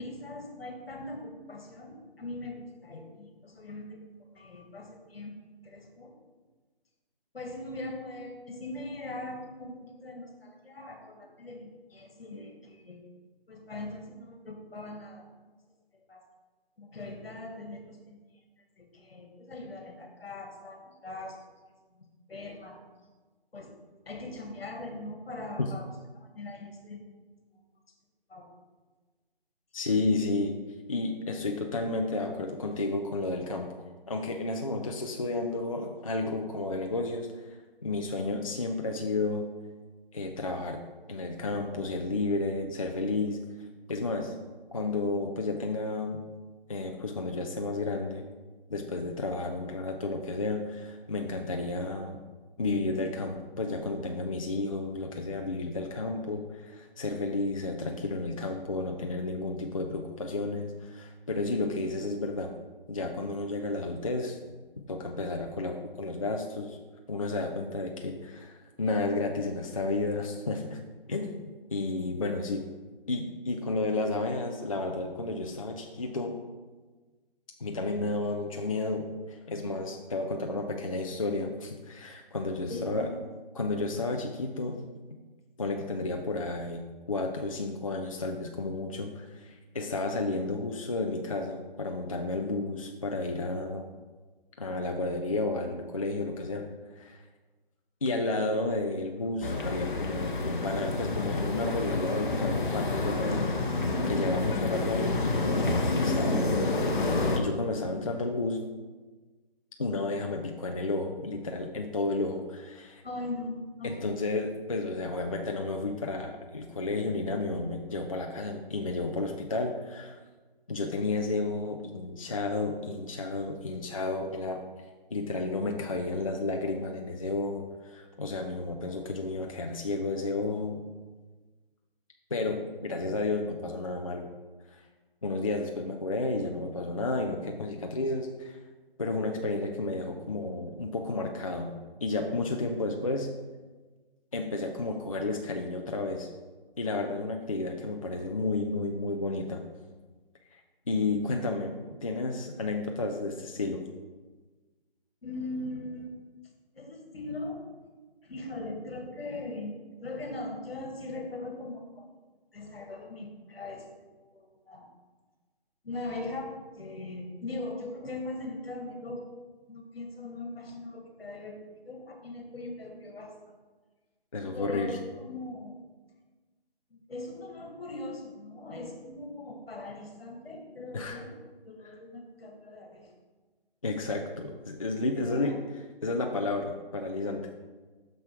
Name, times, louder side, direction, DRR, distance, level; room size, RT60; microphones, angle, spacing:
voice 1, 0.0-5.4 5.6-6.2 7.3-13.0 13.5-15.3 15.9-16.2 16.8-18.2 18.8-21.4 21.9-22.8 23.5-23.7 24.0-25.9 26.1-27.0 27.5-27.6 28.3-28.5 58.4-58.5 82.7-83.3 113.0-114.1 155.2-156.2 156.7-157.6 158.2-162.1 162.5-163.9 164.3-164.9 165.8-169.2 169.7-171.6 171.8-173.5 174.4-175.8 176.9-181.3 181.6-183.1 185.2-185.6, left 2 dB, 75° left, 3 dB, 1.6 m, -40 dB
voice 2, 29.7-30.6 30.9-39.5 40.1-40.8 41.1-43.4 43.9-44.3 44.7-46.2 46.7-48.2 48.7-52.2 52.6-62.5 62.9-64.4 64.9-66.8 67.1-70.8 71.1-71.4 71.7-72.7 73.1-76.4 77.6-83.1 83.5-84.8 85.6-93.9 94.6-96.7 96.9-97.2 98.0-107.1 107.4-108.6 109.8-113.0 113.8-120.2 120.7-124.6 125.1-130.8 132.3-134.3 134.7-134.8 135.2-138.6 139.0-141.7 142.0-143.3 144.3-146.3 146.8-149.6 150.5-150.6 150.9-151.7 152.0-153.8 174.3-174.9 180.9-181.2 183.8-185.6 186.0-187.5, left 2 dB, 35° left, 3 dB, 0.4 m, -32 dB
sound 1, 99.4-107.4, left 2 dB, 55° left, 1.0 m, -29 dB
6.1 x 5.4 x 4.5 m, 1.3 s
figure-of-eight pair, 160°, 30 cm